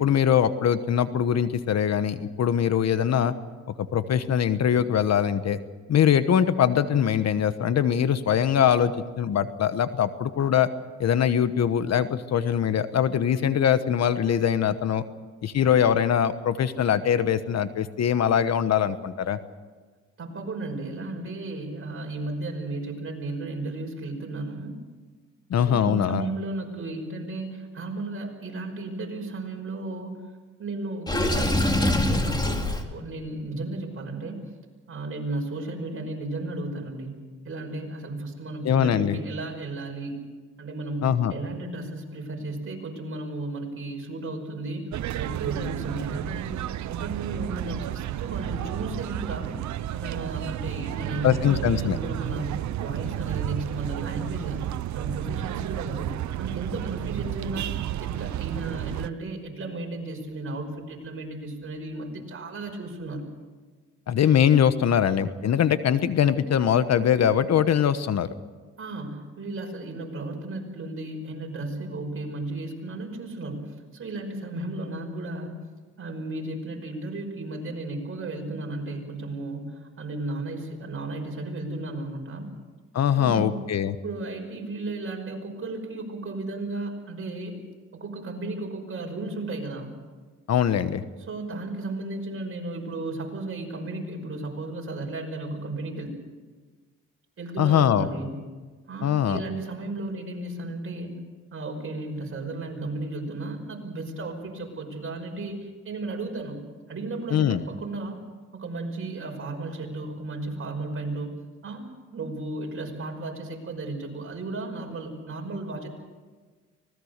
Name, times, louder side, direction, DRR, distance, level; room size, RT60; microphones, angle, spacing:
voice 1, 0.0-3.4 3.8-5.6 5.9-10.7 11.0-15.0 15.4-19.4 25.5-26.3 38.6-39.2 41.0-41.3 51.2-52.0 64.1-68.3 82.9-84.0 90.5-91.0 97.6-98.1 99.0-99.4 107.3-107.6, left 9 dB, 60° left, 13 dB, 1.2 m, -22 dB
voice 2, 20.2-24.9 25.7-30.2 30.6-34.5 34.9-37.2 37.4-40.2 40.6-46.5 46.9-49.6 49.9-56.1 56.4-57.7 58.0-63.2 68.8-75.5 76.0-82.5 83.2-83.6 84.0-87.6 87.9-90.0 91.3-96.1 97.4-98.4 98.9-101.2 101.5-106.6 106.9-108.2 108.5-111.8 112.1-115.9, right 2 dB, 45° right, 2 dB, 5.6 m, -34 dB
Water / Sink (filling or washing), 31.1-32.8, left 1 dB, 15° left, 2.5 m, -23 dB
sound 1, 44.9-59.1, right 13 dB, 70° right, 0.8 m, -32 dB
25.0 x 19.0 x 6.7 m, 1.4 s
cardioid pair, 90°, 30 cm